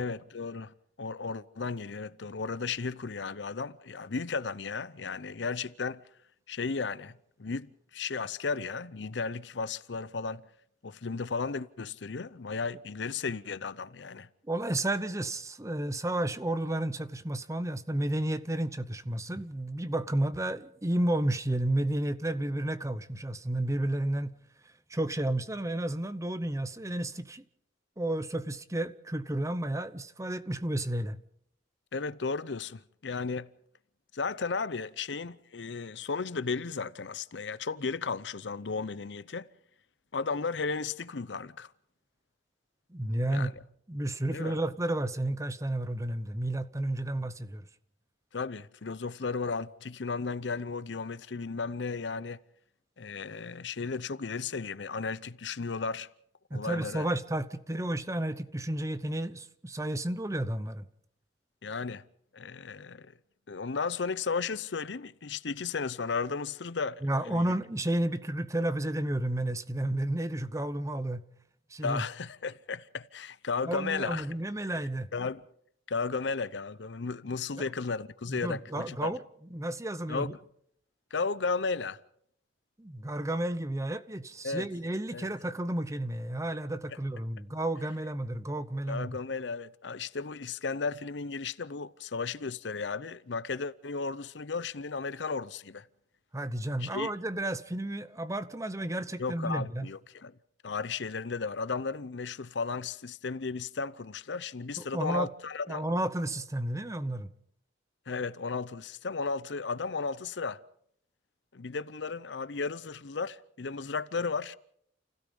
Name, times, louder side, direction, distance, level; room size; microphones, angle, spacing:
voice 1, 0.0-6.0 6.5-7.1 7.4-10.5 10.8-14.3 31.9-33.5 34.1-39.5 40.1-41.7 43.3-43.5 44.3-44.6 48.3-52.4 53.0-56.1 56.5-57.1 61.6-62.0 62.3-63.1 63.5-67.5 71.8-74.3 75.1-75.5 75.9-79.1 80.1-80.4 81.1-82.0 84.4-84.7 85.1-85.3 88.9-95.9 96.8-97.1 99.2-100.3 100.6-105.9 108.1-110.6 111.5-114.6, left 4 dB, 75° left, 0.7 m, -34 dB
voice 2, 14.5-24.3 24.9-27.4 28.0-31.2 42.9-43.5 43.9-47.6 56.5-60.9 67.0-71.2 71.7-72.0 73.6-75.1 77.6-77.7 78.3-79.2 79.5-80.3 82.8-89.1 96.3-99.9 104.8-105.3 105.7-107.3, right 1 dB, 15° right, 0.9 m, -32 dB
29.0 x 16.5 x 5.4 m
head